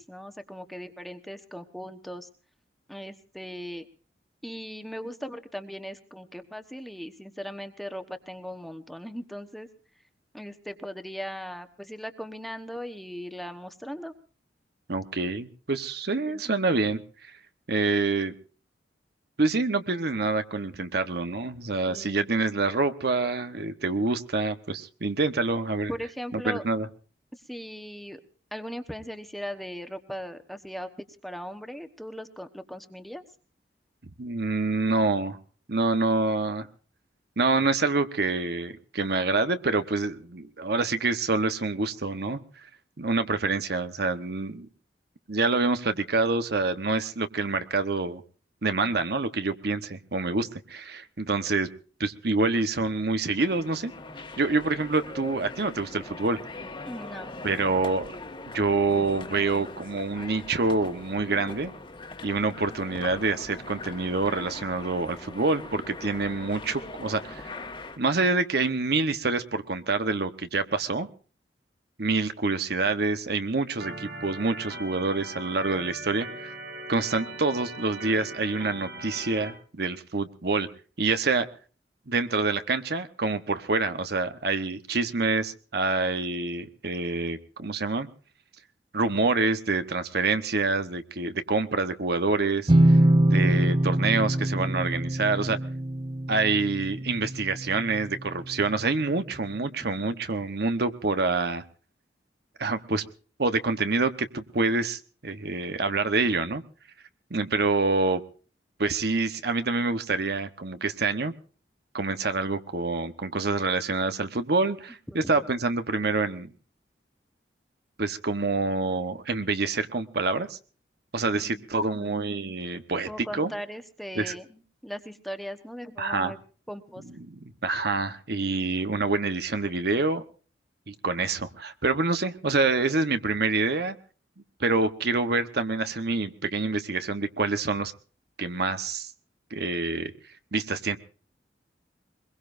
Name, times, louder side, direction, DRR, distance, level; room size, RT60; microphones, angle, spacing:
voice 1, 0.0-2.3 2.9-3.9 4.4-9.7 10.3-14.1 16.3-16.5 21.9-22.2 25.9-26.6 27.5-28.2 28.5-33.2 56.8-57.3 115.1-115.4 121.3-122.2 123.1-126.4 126.7-127.0, equal, ahead, 7 dB, 1.1 m, -39 dB
voice 2, 14.9-17.0 17.7-18.3 19.4-25.9 26.3-26.9 34.2-35.4 35.7-36.7 37.4-42.4 43.0-44.7 45.3-48.2 48.6-51.7 52.0-53.9 54.4-56.4 57.4-58.1 58.5-61.7 62.2-67.5 68.0-71.1 72.0-76.5 76.9-80.7 81.0-81.5 82.1-88.1 88.9-93.0 93.3-95.6 96.3-101.6 102.6-103.0 103.4-106.6 107.3-108.2 108.8-111.3 111.9-116.5 118.0-120.6 121.1-123.5 124.1-124.3 126.0-126.3 127.3-130.2 130.9-134.0 134.6-137.9 138.4-139.1 139.5-140.1 140.5-141.0, right 3 dB, 60° right, 10 dB, 1.1 m, -26 dB
sound 1, 53.3-68.0, left 2 dB, 30° left, 1.5 m, -41 dB
Organ, 73.8-79.5, right 2 dB, 85° right, 7.6 m, -39 dB
sound 2, 92.7-98.3, right 1 dB, 25° right, 0.8 m, -23 dB
23.0 x 21.5 x 2.6 m, 0.38 s
head